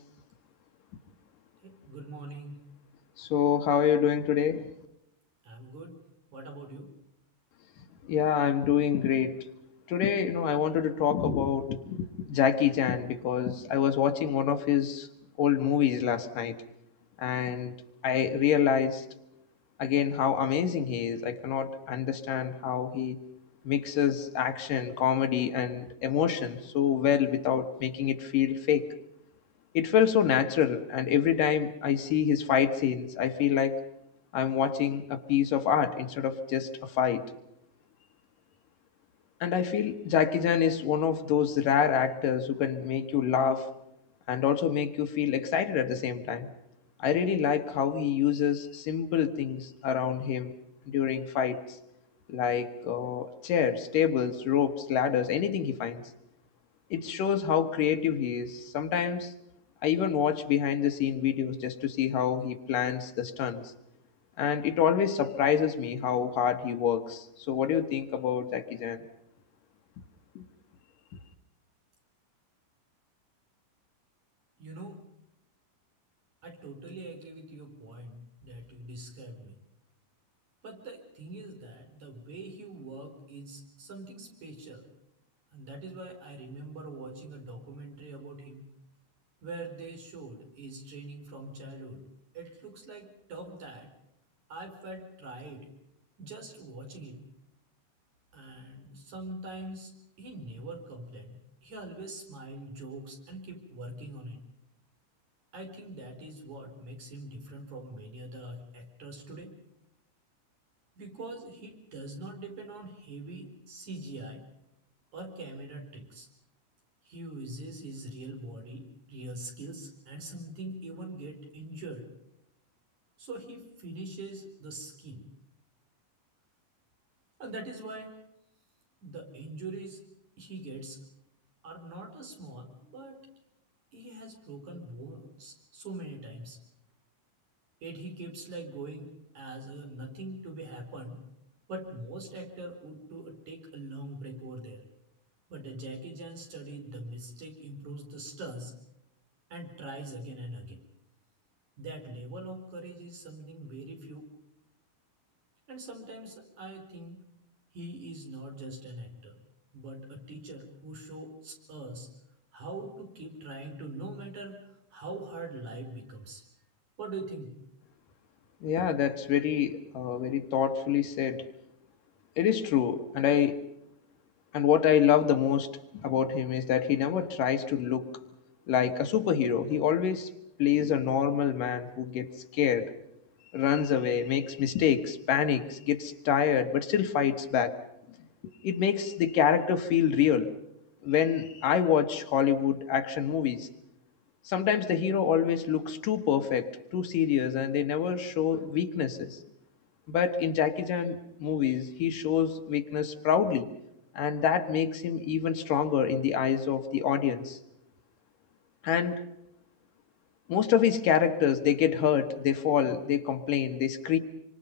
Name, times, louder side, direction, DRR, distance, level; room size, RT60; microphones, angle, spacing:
voice 1, 1.6-2.6 5.4-6.0 6.3-6.9 74.6-75.0 76.4-79.6 80.6-84.9 85.5-88.7 89.4-92.0 92.3-93.9 94.5-95.7 96.2-97.2 98.3-99.9 100.2-104.4 105.5-109.5 111.0-114.4 115.1-116.3 117.0-122.1 123.2-125.3 127.4-128.1 129.0-130.0 130.4-131.0 131.6-133.2 133.9-136.6 137.8-139.1 139.3-141.2 141.7-144.8 145.5-148.7 149.5-150.8 151.8-154.3 155.7-157.2 157.7-159.4 159.7-162.1 162.5-166.4 167.0-167.5, right 2 dB, 60° right, 3 dB, 5.7 m, -43 dB
voice 2, 3.2-4.7 8.0-9.4 9.9-15.1 15.4-16.6 17.2-17.7 18.0-19.0 19.8-23.2 23.6-28.9 29.7-33.8 34.3-37.2 39.4-43.7 44.3-46.5 47.0-50.5 50.9-51.8 52.3-56.0 56.9-59.3 59.8-63.6 64.4-69.0 70.4-70.5 168.6-171.4 172.4-173.6 174.5-178.1 178.7-180.3 180.6-182.9 183.5-187.8 188.6-190.5 191.0-193.7 194.4-199.4 200.1-203.7 204.1-207.6 208.8-209.2 210.5-214.2, left 8 dB, 80° left, 7 dB, 3.0 m, -27 dB
26.5 x 25.0 x 5.4 m, 0.83 s
omnidirectional pair, 3.8 m